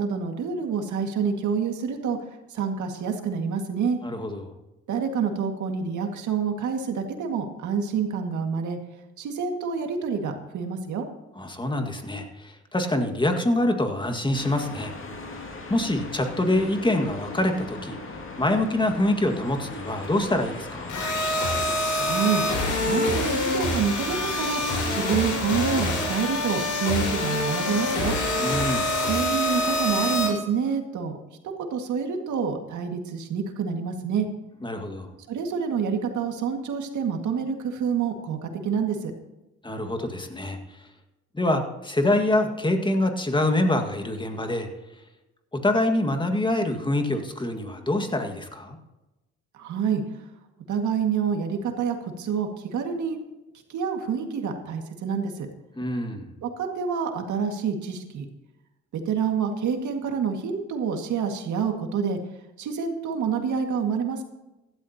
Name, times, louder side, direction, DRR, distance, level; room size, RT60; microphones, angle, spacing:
voice 1, 0.0-2.2 2.5-4.0 4.9-8.8 9.2-11.1 22.0-24.6 24.9-28.1 29.1-31.1 31.4-34.3 35.3-39.1 49.5-50.0 50.7-53.2 53.7-55.5 56.4-58.3 58.9-62.2 62.6-64.2, right 6 dB, 75° right, 4 dB, 2.0 m, -27 dB
voice 2, 4.0-4.5 11.4-14.9 15.7-18.0 18.4-21.0 28.4-29.0 34.6-35.1 39.6-40.8 41.3-44.7 45.6-48.8 55.8-56.3, left 1 dB, 15° left, 5 dB, 1.8 m, -25 dB
sound 1, 14.3-26.1, left 3 dB, 45° left, 2.4 m, -38 dB
sound 2, 20.9-30.3, left 1 dB, 75° left, 5.0 m, -26 dB
16.0 x 12.5 x 2.9 m, 1.0 s
cardioid pair, 90°, 30 cm